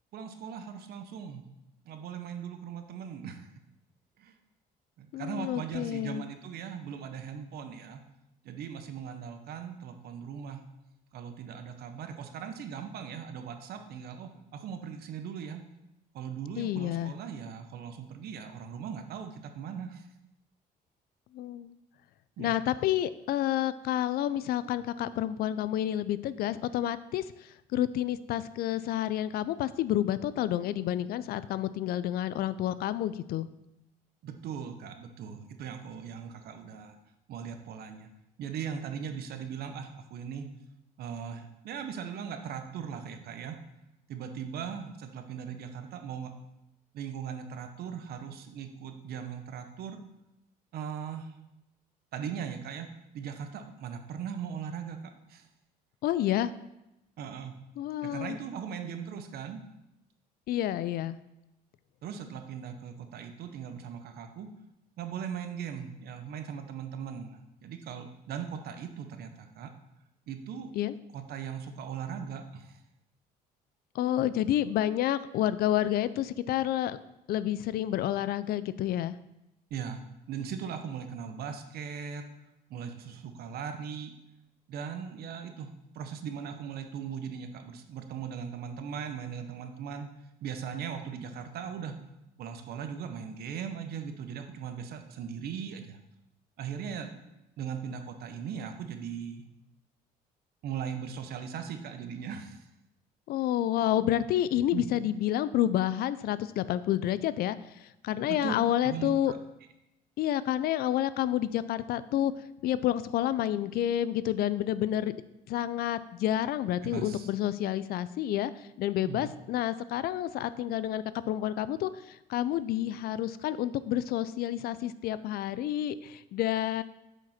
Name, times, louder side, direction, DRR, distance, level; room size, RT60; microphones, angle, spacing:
voice 1, 0.1-1.5 1.8-3.5 4.2-4.3 5.0-8.0 8.4-10.6 11.1-15.6 16.1-20.1 22.4-22.5 34.2-37.0 37.3-38.1 38.4-40.5 41.0-43.6 44.1-46.3 46.9-50.0 50.7-51.3 52.1-52.9 53.1-55.0 55.3-55.4 57.2-57.5 58.0-59.6 62.0-64.5 65.0-69.7 70.3-70.7 71.1-72.8 79.7-82.2 82.7-84.1 84.7-85.7 85.9-90.1 90.4-92.0 92.4-96.0 96.6-97.1 97.6-99.4 100.6-102.6 104.7-104.9 108.3-108.5 108.8-109.4 116.8-117.3 119.0-119.3, right 7 dB, 65° right, 7 dB, 0.9 m, -39 dB
voice 2, 5.1-6.2 16.6-17.1 21.3-21.7 22.4-27.2 27.7-33.5 56.0-56.5 57.8-58.4 60.5-61.2 70.7-70.9 73.9-77.0 77.3-79.2 103.3-109.3 110.2-112.3 112.6-115.1 115.5-126.8, left 12 dB, 65° left, 15 dB, 0.4 m, -29 dB
7.6 x 5.1 x 4.2 m, 0.91 s
cardioid pair, 110°, 17 cm